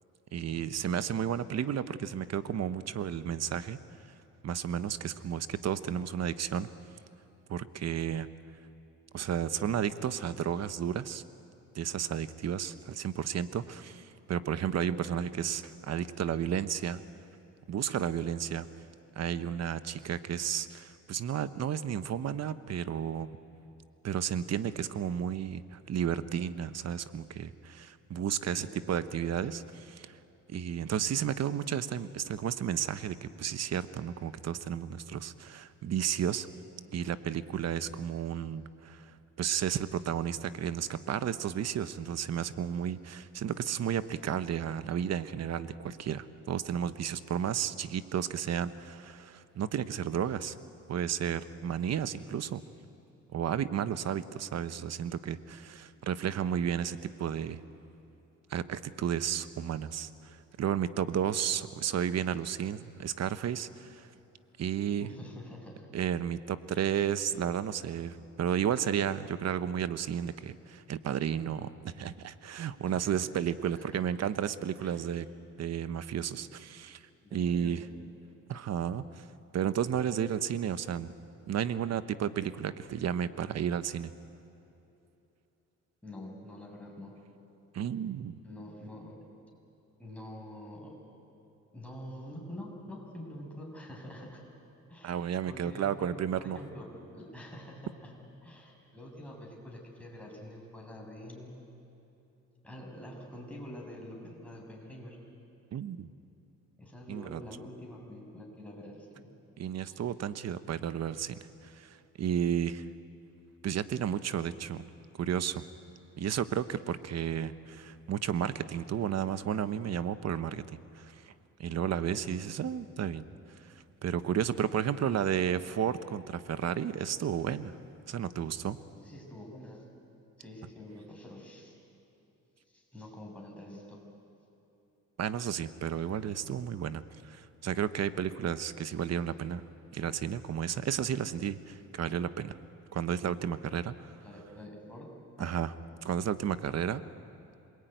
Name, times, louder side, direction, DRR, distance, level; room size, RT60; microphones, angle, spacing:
voice 1, 0.3-3.8 4.4-6.7 7.5-8.3 9.1-11.2 11.7-17.0 17.7-18.7 19.2-23.3 24.0-30.2 30.5-36.5 36.9-50.5 50.9-52.6 53.3-57.6 58.5-64.1 64.6-65.1 65.9-75.3 75.6-77.0 77.3-77.8 78.5-79.3 79.5-81.1 81.5-84.1 87.7-88.3 95.0-96.6 105.7-106.1 107.1-107.4 109.6-111.3 111.6-112.8 113.6-114.9 115.2-115.6 116.2-121.3 121.6-123.2 123.6-123.7 124.0-127.7 128.1-128.8 135.2-139.6 139.9-142.6 142.9-144.1 145.4-145.7 146.0-147.0, right 9 dB, 60° right, 14 dB, 1.1 m, -32 dB
voice 2, 65.0-65.9 66.7-66.9 72.9-73.2 73.7-74.0 74.8-75.0 77.2-77.9 86.0-87.2 88.4-89.2 90.0-90.9 91.7-94.4 94.9-96.9 97.1-98.1 98.4-101.5 102.6-105.2 106.8-109.3 109.8-110.0 124.9-125.2 129.0-129.9 130.4-131.8 132.7-134.0 144.2-145.5, left 1 dB, 5° left, -2 dB, 7.0 m, -46 dB
27.0 x 20.5 x 9.3 m, 2.9 s
cardioid pair, 90°, 30 cm